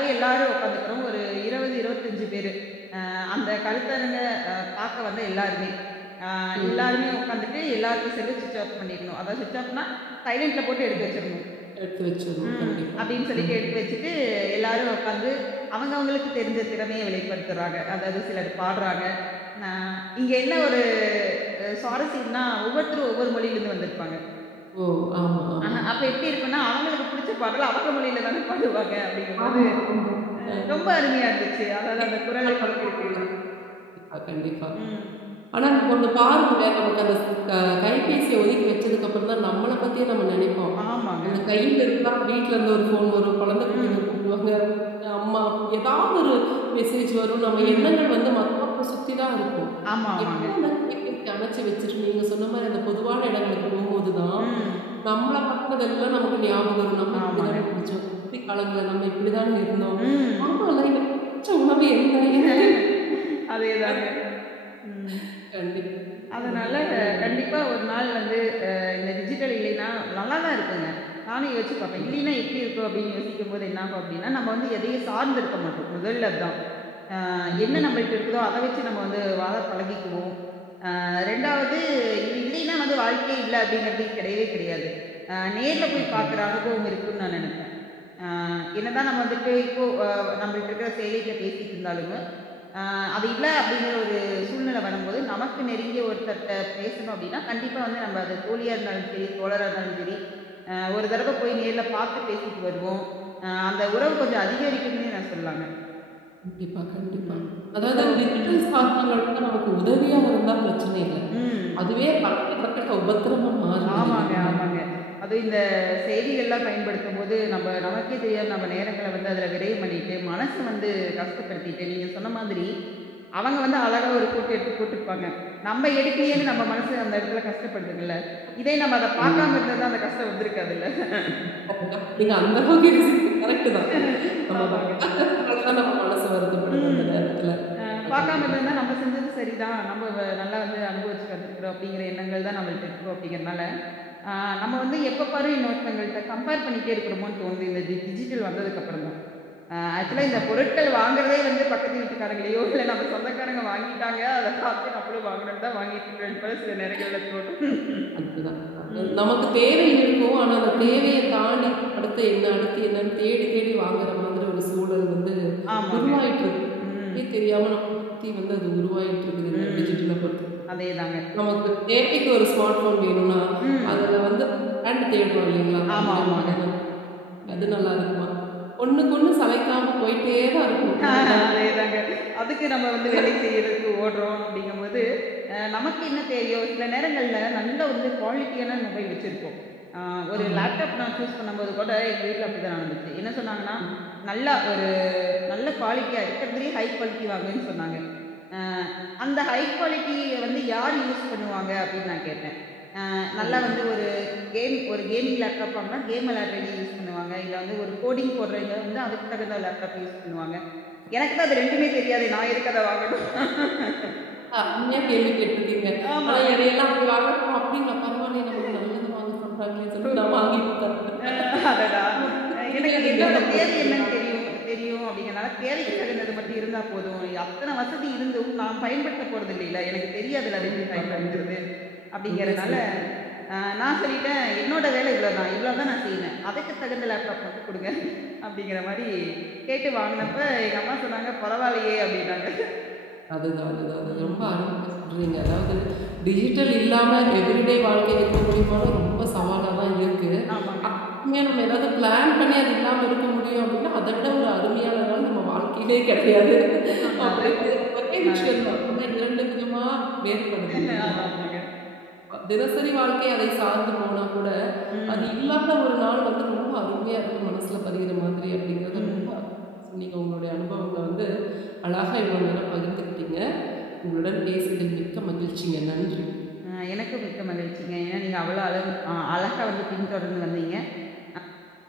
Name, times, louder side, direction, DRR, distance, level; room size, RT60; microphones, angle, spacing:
voice 1, 0.0-2.5 2.9-5.7 6.2-9.9 10.2-11.4 12.4-15.4 15.7-19.2 19.5-24.2 25.6-29.8 30.4-33.2 34.7-35.1 35.6-36.0 40.8-41.4 43.6-44.1 47.6-47.9 49.8-50.5 54.4-54.8 57.1-57.6 60.0-60.6 62.3-62.8 63.1-64.2 64.8-65.2 66.3-71.0 71.3-76.5 77.1-80.3 80.8-84.9 85.3-87.7 88.2-92.2 92.7-100.2 100.7-103.0 103.4-105.7 107.1-107.5 107.8-108.7 111.3-111.8 113.9-114.9 115.2-122.8 123.3-125.3 125.6-128.2 128.6-131.4 132.2-132.5 133.8-135.0 136.7-137.2 137.8-143.8 144.2-149.1 149.7-158.1 158.9-159.2 160.7-161.1 165.7-166.2 166.8-167.2 169.5-170.0 170.7-171.2 173.6-174.0 175.9-176.6 177.4-177.8 180.7-185.2 185.5-189.5 189.9-193.8 194.2-198.0 198.5-198.9 199.2-202.5 202.9-210.6 211.1-214.2 214.6-215.2 216.0-216.7 218.5-218.8 220.0-220.4 221.1-231.7 232.1-233.1 233.5-239.4 239.7-242.7 244.0-244.5 250.5-251.0 257.0-257.7 258.2-258.5 259.1-259.2 260.7-261.7 264.9-265.3 268.9-269.3 276.6-280.9 281.3-281.4, left 1 dB, 5° left, 0 dB, 0.5 m, -26 dB
voice 2, 11.8-12.8 13.4-13.6 24.7-25.8 29.4-30.2 30.5-30.8 32.4-32.7 33.0-33.3 34.1-34.8 35.5-37.2 37.5-40.7 41.2-44.6 45.0-49.7 50.2-54.5 55.0-58.0 58.5-60.0 60.4-61.0 61.4-62.7 63.8-64.0 65.1-65.8 66.4-67.3 72.0-72.1 77.5-77.8 86.0-86.3 106.4-107.4 107.7-111.2 111.8-114.6 129.2-129.4 131.8-133.1 133.4-137.6 138.0-138.6 150.1-150.4 156.3-156.4 156.9-157.1 158.2-158.5 158.9-165.5 165.9-166.5 167.1-167.8 168.2-170.3 171.3-174.5 174.8-176.7 177.5-178.3 178.8-181.6 183.1-183.3 190.4-190.7 203.4-203.7 214.5-221.6 222.2-222.3 222.7-224.1 225.9-226.0 230.6-231.4 232.3-232.8 240.2-240.3 243.3-244.7 245.0-250.5 251.2-261.3 262.3-264.7 265.1-269.4 269.9-273.0 273.3-273.5 274.0-276.2, right 2 dB, 30° right, 0 dB, 0.9 m, -23 dB
sound 1, 245.2-246.0 247.5-249.8, left 2 dB, 35° left, 1.0 m, -26 dB
5.4 x 5.3 x 5.1 m, 2.7 s
supercardioid pair, 75°, 17 cm